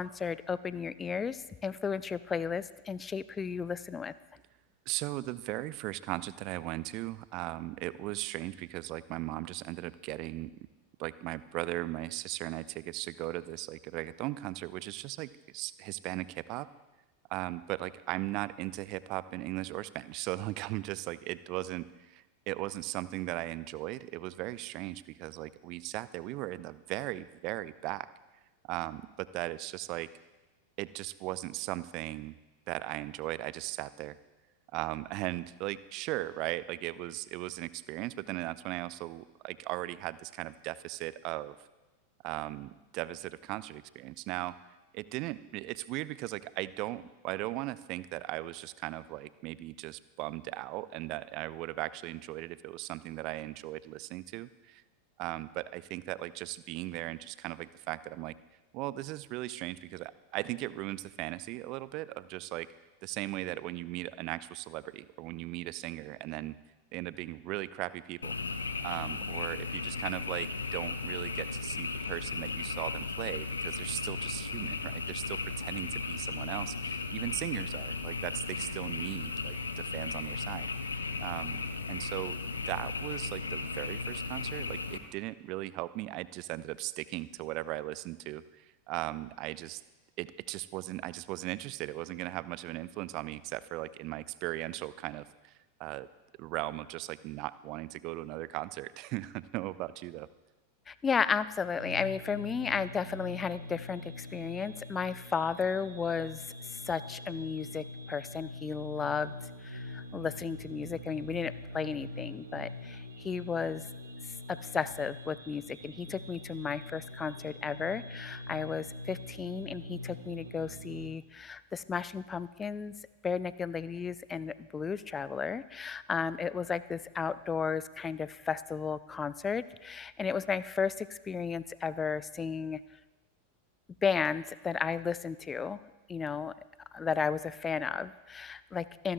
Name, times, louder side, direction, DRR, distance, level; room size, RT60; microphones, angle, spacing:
voice 1, 0.0-4.1 100.9-106.4 106.9-109.3 109.6-113.8 114.5-122.9 123.2-132.8 134.0-135.8 136.1-136.5 136.9-139.1, left 6 dB, 20° left, 16 dB, 0.4 m, -34 dB
voice 2, 4.9-10.5 11.0-16.7 17.3-28.1 28.7-30.1 30.8-32.4 32.7-34.2 34.7-41.6 42.2-44.5 44.9-54.8 55.2-58.4 58.7-62.7 63.0-66.6 66.9-68.3 68.8-81.6 81.9-89.8 90.2-96.1 96.4-100.3, right 17 dB, 40° right, 18 dB, 0.4 m, -38 dB
Frog, 68.2-85.0, left 4 dB, 75° left, 0.8 m, -36 dB
sound 1, 101.8-121.1, left 1 dB, 70° right, 1.3 m, -44 dB
25.5 x 12.5 x 2.5 m, 1.1 s
figure-of-eight pair, 90°, 0 cm